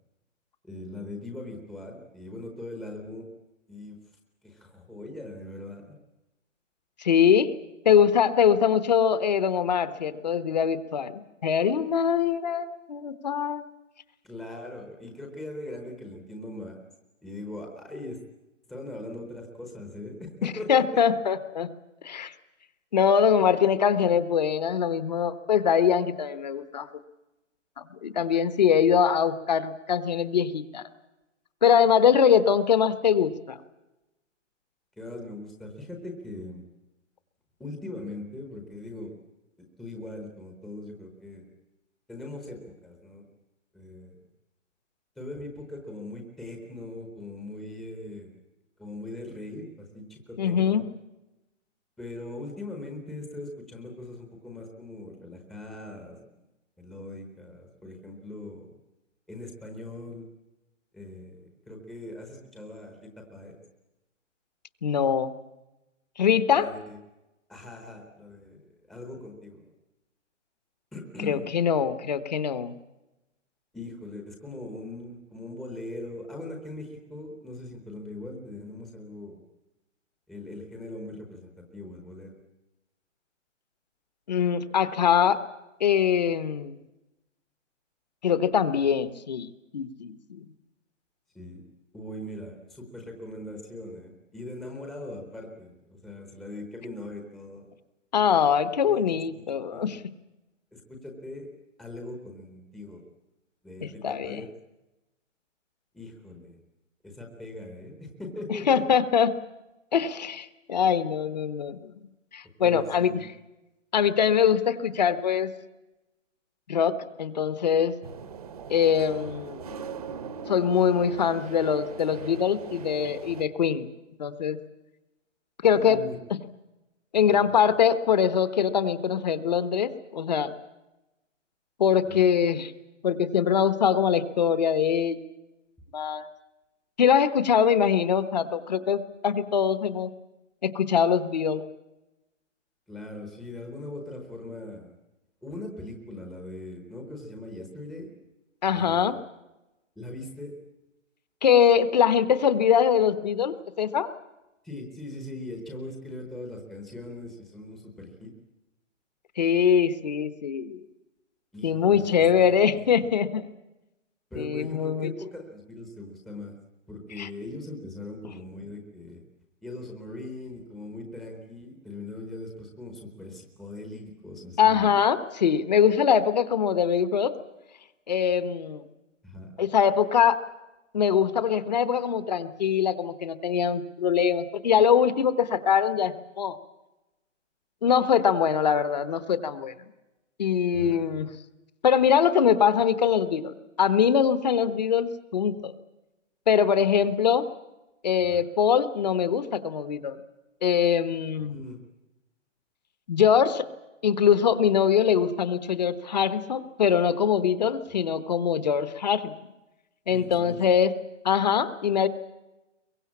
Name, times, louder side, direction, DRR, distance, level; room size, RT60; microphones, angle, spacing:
voice 1, 0.6-3.3 3.7-4.0 4.4-6.0 14.2-16.8 17.2-18.2 18.7-21.0 35.0-36.6 37.6-39.1 39.6-41.5 42.1-43.3 43.7-44.2 45.2-48.4 48.8-50.8 52.0-56.2 56.8-58.7 59.3-60.3 60.9-63.6 66.5-67.0 67.5-69.7 70.9-71.5 73.7-79.4 80.3-82.4 91.3-91.6 91.9-97.7 98.8-99.2 99.5-99.9 100.7-101.5 101.8-103.0 103.6-104.5 105.9-106.6 107.0-108.8 112.6-113.4 125.7-126.2 127.3-127.4 132.1-132.2 142.9-144.9 145.4-148.1 148.7-149.1 150.0-150.5 154.6-158.3 161.5-163.0 164.3-166.6 166.9-169.2 169.6-175.0 179.2-179.5 190.7-191.2 198.2-198.5 201.5-201.8 207.9-208.0 210.1-210.6, left 2 dB, ahead, 1 dB, 0.9 m, -40 dB
voice 2, 7.0-7.5 7.8-13.6 20.4-21.7 22.0-22.3 22.9-26.9 27.8-30.8 31.6-33.6 50.4-50.8 64.8-65.3 66.2-66.7 71.3-72.8 84.3-85.4 85.8-86.7 88.2-90.4 98.1-100.0 103.8-104.4 108.5-109.3 109.9-111.8 112.3-113.1 113.9-115.5 116.7-117.9 118.7-119.8 120.5-123.9 124.2-124.6 125.6-126.0 127.1-130.5 131.8-132.7 133.0-135.2 135.9-136.3 137.0-140.1 140.6-141.6 148.6-149.1 151.4-154.1 159.4-160.8 161.6-163.5 164.3-165.1 167.2-167.3 174.6-177.3 178.1-178.8 179.6-180.4 180.9-186.6 187.8-189.7 190.4-191.3 191.8-195.7 196.5-197.4 198.0-200.2 200.6-201.6 203.1-203.7 204.0-209.3 210.1-210.9 211.2-212.1, left 8 dB, 35° left, 12 dB, 1.1 m, -23 dB
sound 1, 118.0-123.4, right 6 dB, 30° right, 1.0 m, -40 dB
23.0 x 22.0 x 8.5 m, 0.99 s
hypercardioid pair, 165°, 38 cm